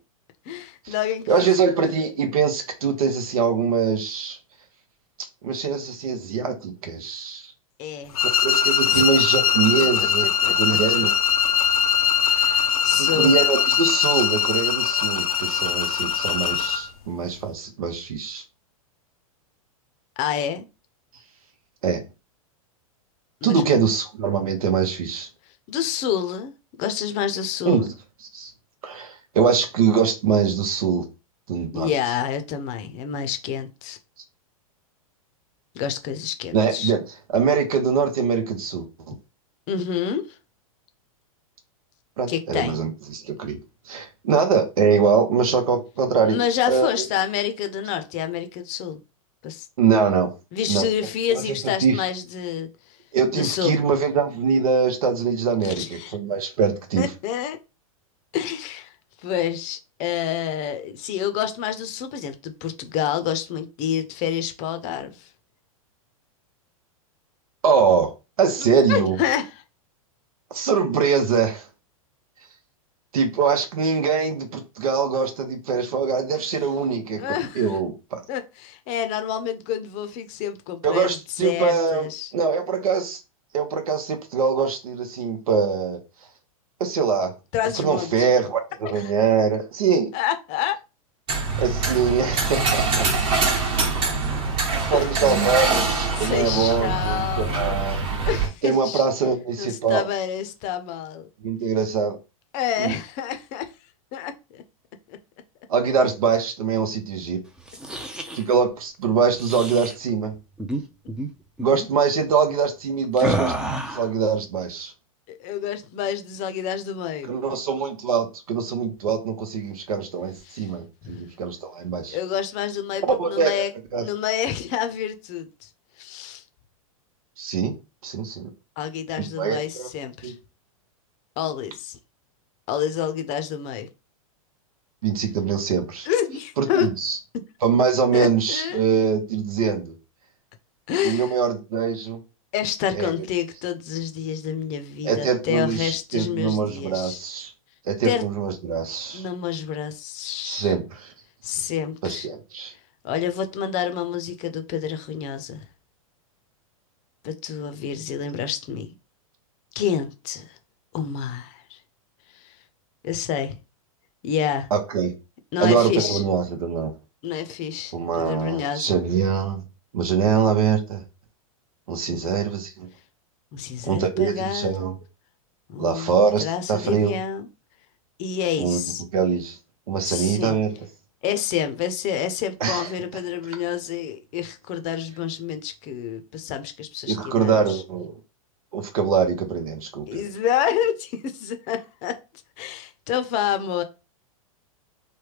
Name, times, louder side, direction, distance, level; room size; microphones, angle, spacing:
voice 1, 0.5-1.5 7.8-8.4 8.9-9.1 9.7-10.1 10.4-11.1 12.2-13.4 20.2-20.7 23.4-23.8 25.7-26.5 26.8-27.9 31.7-34.0 35.7-36.9 39.7-40.4 42.3-42.8 46.2-49.0 49.4-49.7 50.5-53.0 53.3-53.8 55.6-56.2 57.0-57.6 58.3-58.9 59.2-65.3 68.6-69.6 76.4-76.5 77.2-77.7 78.3-82.3 87.5-88.3 88.9-89.1 90.1-90.8 94.9-95.2 96.1-97.8 98.3-99.1 99.6-101.3 102.5-103.7 104.1-104.6 105.1-105.2 115.3-117.3 120.5-120.7 121.0-121.2 122.1-123.7 124.0-125.7 126.0-126.4 128.8-130.3 131.4-132.0 132.7-133.9 136.0-136.9 137.3-137.4 138.1-138.8 140.9-141.3 142.5-147.2 148.0-148.2 149.1-150.7 151.4-152.3 153.0-155.6 157.2-158.9 159.7-160.6 160.9-161.8 162.3-162.6 163.0-163.6 164.2-164.7 165.5-166.2 167.2-168.9 172.1-172.3 173.5-174.9 175.7-177.5 178.2-179.0 180.0-180.6 181.2-187.8 190.1-192.2 192.6-193.8, left 9 dB, 40° left, 0.6 m, -28 dB
voice 2, 1.3-4.4 5.4-7.5 8.4-10.3 10.6-11.1 12.9-18.4 21.8-22.0 23.4-25.3 27.7-27.9 28.3-28.5 28.8-31.1 31.5-31.9 36.5-37.0 37.3-39.1 42.2-43.6 43.9-46.4 46.7-46.9 49.8-50.3 50.7-50.9 51.3-52.0 53.1-57.0 67.6-68.1 68.4-69.2 70.5-71.7 73.1-77.2 77.5-78.2 80.8-83.2 83.5-86.0 86.8-87.3 87.7-90.1 91.6-93.1 94.0-94.2 94.9-98.0 98.6-100.0 101.4-102.2 102.8-102.9 105.7-107.4 108.3-110.4 111.6-114.9 117.2-122.2 123.1-123.6 123.9-124.0 127.4-128.5 129.4-129.9 130.2-130.3 135.0-136.1 136.6-137.2 137.6-139.9 141.0-142.2 142.9-143.1 145.0-147.5 147.9-149.2 150.4-151.1 152.0-152.7 164.7-165.1 165.6-166.9 167.9-169.6 169.9-171.0 171.9-172.9 173.8-174.9 175.8-177.1 178.6-178.8 179.1-179.6 179.9-180.7 182.6-182.9 187.1-188.1 188.7-190.2, right 6 dB, 80° right, 0.8 m, -23 dB
sound 1, 8.1-16.9, left 8 dB, 85° left, 0.5 m, -21 dB
sound 2, 91.3-98.5, right 4 dB, 30° right, 1.1 m, -24 dB
sound 3, 107.6-108.4 109.3-109.9 110.6-110.8 111.1-111.3 111.6-111.9 113.2-114.1, right 1 dB, 5° right, 0.5 m, -28 dB
3.3 x 2.2 x 3.2 m
hypercardioid pair, 115°, 18 cm